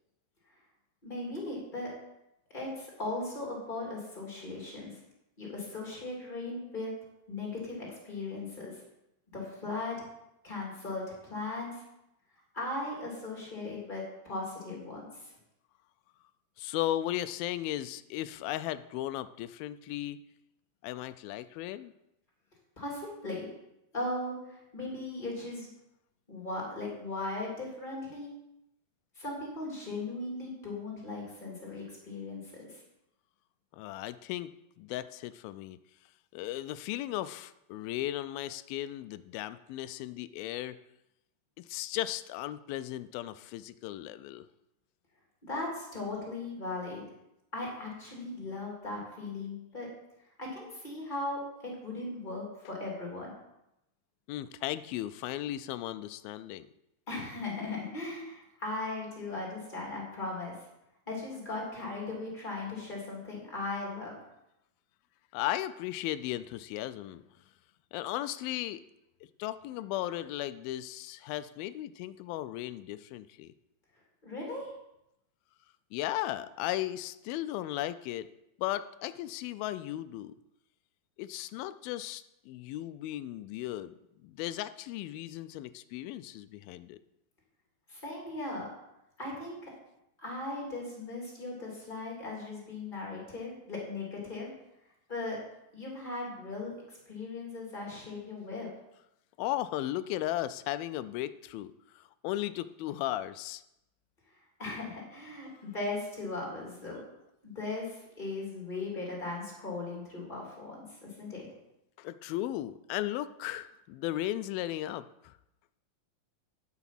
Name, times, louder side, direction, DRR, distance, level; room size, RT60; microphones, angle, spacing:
voice 1, 1.0-1.9 2.5-5.0 5.4-6.9 7.3-8.8 9.3-10.1 10.4-11.8 12.5-15.2 22.8-23.5 23.9-25.7 26.3-28.3 29.2-32.8 45.4-47.0 47.5-49.9 50.4-53.3 57.1-60.6 61.1-64.1 74.2-74.7 87.9-88.7 89.2-89.7 90.2-94.5 95.1-95.4 95.7-98.7 104.6-107.0 107.4-111.5, left 2 dB, 15° left, -3 dB, 2.6 m, -38 dB
voice 2, 16.6-20.2 20.8-21.9 33.7-34.5 34.8-35.8 36.3-40.8 41.6-44.5 54.3-56.7 65.3-67.2 67.9-68.8 69.4-73.5 75.9-78.3 78.6-80.4 81.2-83.9 84.2-87.0 99.4-103.6 112.0-115.4, left 14 dB, 85° left, 14 dB, 2.4 m, -36 dB
9.7 x 7.1 x 5.9 m, 0.86 s
omnidirectional pair, 4.2 m